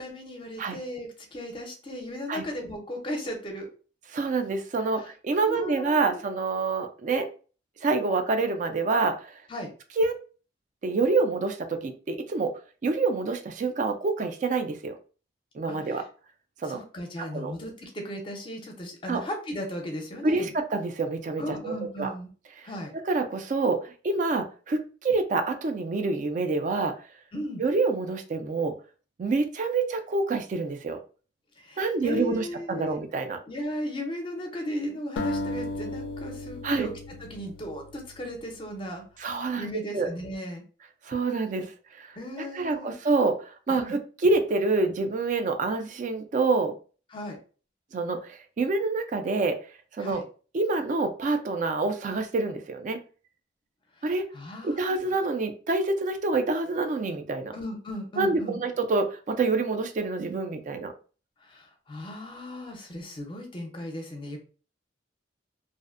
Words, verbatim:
回目に言われはい。て、付き合い出して、夢のはい。中でもう後悔しちゃってる。そうなんです。その、今までは、その、ね、最後別れるまでは、はい。付き合ってよりを戻した時って、いつもよりを戻した瞬間は後悔してないんですよ。今あ、までは。その、そっか、じゃあ、あの、過去の戻ってきてくれたし、ちょっと、しあの、そう。ハッピーだったわけですよ嬉しかね。ったんですよ、めちゃめちゃそうんうの時は。んうん。はい。だからこそ、今、吹っ切れた後に見る夢では、うん。よりを戻しても、めちゃめちゃ後悔してるんですよ。なんでえより戻しちゃったんだろうえ。みたいな。いや、夢の中での話とかって、なんかすっごはい。い起きた時にどーっと疲れてそうなそうなんです。夢ですね。そうなんです。うだからこーん。そ、まあ、吹っ切れてる自分への安心と、はい。その、夢の中で、そはい。の、今のパートナーを探してるんですよね。あれ、いたはずなああ。のに、大切な人がいたはずなのにみたいな。うんうんうなんでこんんうん。な人とまたより戻してるの自分みたいな。ああ、それすごい展開ですね。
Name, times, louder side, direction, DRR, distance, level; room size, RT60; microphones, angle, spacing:
voice 1, 0.0-3.7 4.8-5.1 5.5-6.2 9.5-9.7 15.7-16.0 16.6-20.5 21.4-22.3 22.6-22.9 27.3-27.6 31.6-32.9 33.5-36.9 37.2-40.6 42.2-43.0 43.7-43.9 47.1-47.4 50.0-50.2 54.0-54.1 54.3-55.2 57.5-58.6 61.4-64.4, equal, 25° left, 3 dB, 0.5 m, -36 dB
voice 2, 4.1-7.3 7.8-9.3 10.0-10.1 10.8-12.5 12.8-15.0 15.6-16.0 16.6-16.8 17.3-17.5 19.1-19.2 20.2-22.1 23.1-26.9 27.6-28.7 29.2-31.0 31.8-33.4 36.6-36.9 39.2-40.1 41.1-42.1 42.4-46.7 47.9-49.6 50.0-50.2 50.5-53.0 54.0-54.3 54.6-57.5 58.2-60.9, right 3 dB, 40° right, 7 dB, 0.3 m, -27 dB
sound 1, 35.2-38.4, left 2 dB, 80° left, 0.4 m, -35 dB
2.5 x 2.0 x 2.4 m, 0.37 s
head